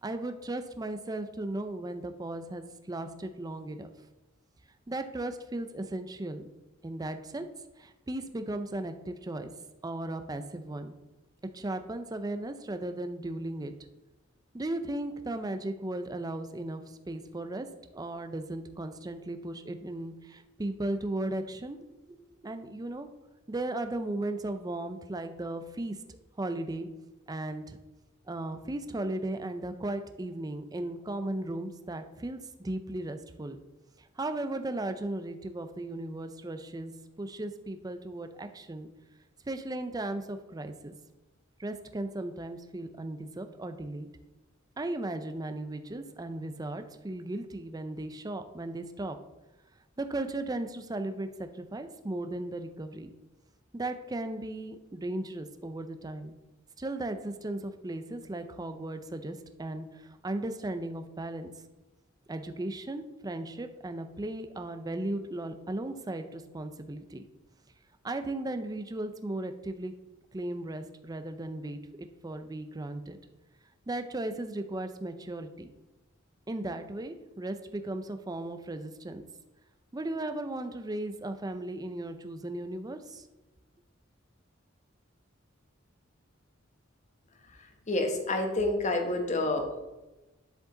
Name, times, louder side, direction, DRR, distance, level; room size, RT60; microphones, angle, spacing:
voice 1, 0.0-3.9 4.9-6.4 6.8-7.5 7.8-9.5 9.8-11.0 11.5-13.7 14.5-17.7 17.9-21.8 22.1-22.2 22.4-23.1 23.5-26.0 26.4-26.9 27.3-27.8 28.3-33.6 34.0-36.9 37.2-38.9 39.5-40.9 41.6-44.1 44.8-49.2 50.0-53.1 53.7-56.3 56.8-61.5 62.3-67.2 68.0-69.9 70.3-73.2 73.9-75.7 76.5-79.2 79.9-83.3, right 1 dB, 20° right, 8 dB, 0.5 m, -36 dB
voice 2, 87.9-89.8, left 2 dB, 35° left, 4 dB, 1.0 m, -28 dB
10.5 x 4.9 x 3.8 m, 1.1 s
head